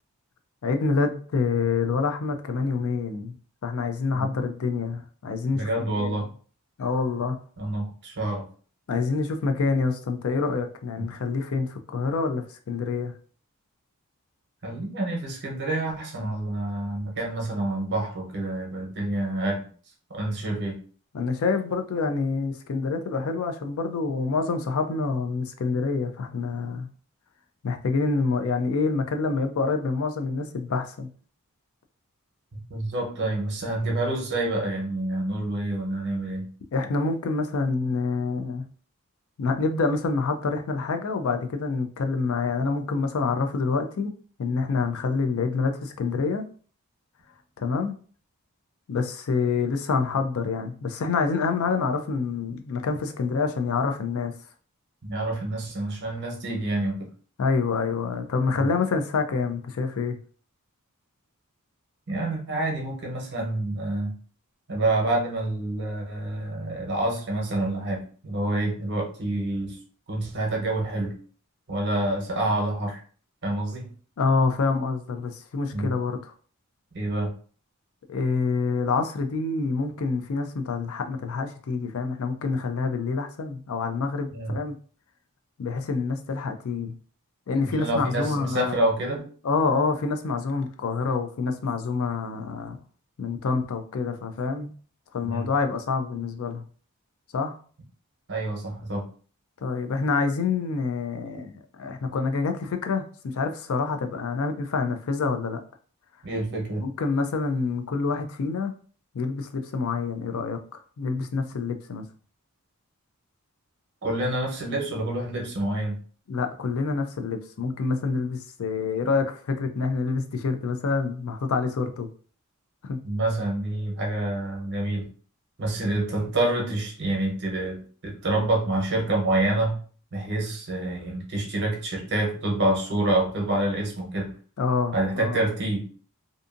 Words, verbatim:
عيد ميلاد آه، الولا أحمد كمان يومين، فاحنا عايزين نحضر الدنيا، عايزين نشوف بجد مكان. والله. اه والله. انا ما كنتش اعرف. عايزين نشوف مكان يا اسطى، انت ايه رأيك؟ يعني نخليه فين، في القاهرة ولا في اسكندرية؟ خليه يعني في اسكندرية احسن، على مكان مثلا على البحر وكده يبقى الدنيا اجمل. انت شايف ايه؟ انا شايف برضو يعني اسكندرية تبقى حلوة، عشان برضو معظم صحابنا من اسكندرية، فاحنا محتاجين الم... يعني ايه المكان لما يبقى قريب من معظم الناس يبقى احسن. بالظبط ايوه، بس هنجيبها له ازاي بقى؟ يعني هنقول له ايه ولا هنعمل ايه؟ احنا ممكن مثلا آه، ن- نبدأ مثلا نحضر احنا الحاجة، وبعد كده نتكلم معاه. يعني انا ممكن مثلا اعرفه دلوقتي ان احنا هنخلي العيد ميلاد في اسكندرية، تمام. بس آه، لسه هنحضر يعني، بس احنا عايزين اهم حاجة نعرف المكان في اسكندرية عشان يعرف الناس. نعرف الناس عشان الناس تيجي يعني وكده. ايوه ايوه، طب نخليها مثلا الساعة كام؟ انت شايف ايه؟ يعني عادي ممكن مثلا آه، نبقى بعد ما ال- آه، العصر مثلا ولا حاجة، اللي هو ايه دلوقتي يكون ساعتها الجو حلو، ولا ساقعة ولا حر. فاهم قصدي؟ اه فاهم قصدك، بس في مشكلة مم. برضو. ايه بقى؟ إيه العصر دي؟ ممكن في ناس متلحق ما تلحقش تيجي، فاهم؟ احنا ممكن نخليها بالليل احسن او على المغرب، مم. فاهم؟ بحيث ان الناس تلحق تيجي، لان في عشان ناس لو في ناس معزومة. مسافرة وكده. اه اه، في ناس معزومة من القاهرة، وفي ناس معزومة من طنطا وكده، فاهم؟ فالموضوع مم. هيبقى صعب بالنسبة لهم، صح؟ أيوة صح صح. طيب احنا عايزين آه، احنا كنا جات لي فكرة، بس مش عارف الصراحة تبقى هنعمل- ينفع ننفذها ولا لأ. إيه الفكرة؟ ممكن مثلا كل واحد فينا يلبس لبس معين، ايه رأيك؟ نلبس نفس اللبس مثلا. كلنا نفس اللبس ولا كل واحد لبس معين؟ لا كلنا نفس اللبس. ممكن مثلا نلبس آه، ايه رأيك في فكرة ان احنا نلبس تيشيرت مثلا محطوط عليه صورته؟ مثلا دي حاجة جميلة، بس تضطر تش... يعني تت- تتربط مع شركة معينة، بحيث آه، يعني تشتري لك تيشيرتات وتطبع الصورة أو تطبع على الاسم وكده. اه هتحتاج اه. ترتيب.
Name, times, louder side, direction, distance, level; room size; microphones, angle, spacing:
voice 1, 0.6-3.4 3.6-5.7 5.9-6.2 6.8-7.4 8.9-13.1 21.1-26.9 27.6-31.1 36.7-38.6 39.4-44.1 44.4-46.4 47.6-47.9 48.9-54.3 57.4-60.2 74.2-76.3 78.1-84.8 85.6-87.0 87.5-88.8 89.4-92.8 93.2-94.8 95.1-96.6 97.3-97.6 99.6-105.6 106.8-108.7 109.1-112.0 116.3-122.1 122.8-123.0 134.6-135.4, left 4 dB, 70° left, 0.4 m, -27 dB
voice 2, 5.5-6.3 7.6-8.5 11.0-11.1 14.6-19.6 20.1-20.8 32.5-36.5 55.0-57.1 58.5-58.7 62.1-64.1 64.7-69.8 70.1-71.2 71.7-73.0 73.4-73.9 75.7-75.9 76.9-77.3 84.3-84.6 87.6-89.3 95.2-95.5 98.3-99.1 106.2-106.8 114.0-116.0 123.0-125.1 125.6-129.8 130.1-134.3 134.9-135.9, right 1 dB, 50° right, 0.8 m, -27 dB
2.6 x 2.5 x 2.5 m
head